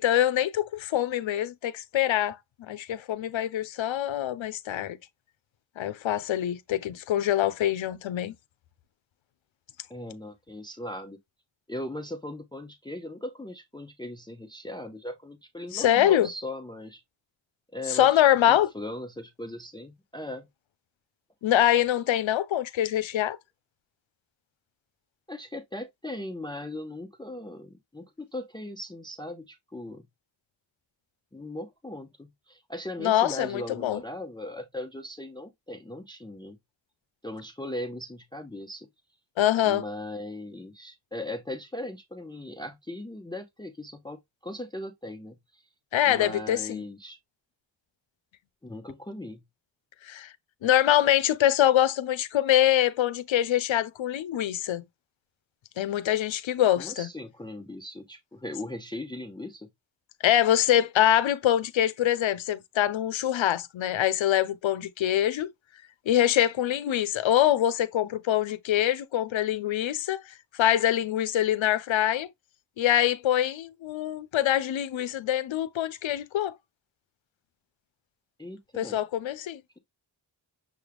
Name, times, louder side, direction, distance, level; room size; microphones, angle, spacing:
voice 1, 0.0-5.0 5.8-8.3 15.7-16.3 17.9-18.7 21.4-23.4 33.0-34.0 39.4-39.8 45.9-46.8 50.0-50.3 50.6-54.8 55.8-57.1 60.2-65.5 66.1-72.3 72.8-76.6 78.7-79.8, left 12 dB, 90° left, 0.6 m, -24 dB
voice 2, 9.9-11.2 11.7-17.0 17.7-20.5 25.3-30.0 31.3-36.6 37.2-38.9 39.6-45.6 46.0-47.2 48.6-49.4 56.8-59.7 78.4-79.0, left 1 dB, 10° left, 0.6 m, -38 dB
6.7 x 2.3 x 3.4 m
cardioid pair, 60°, 45 cm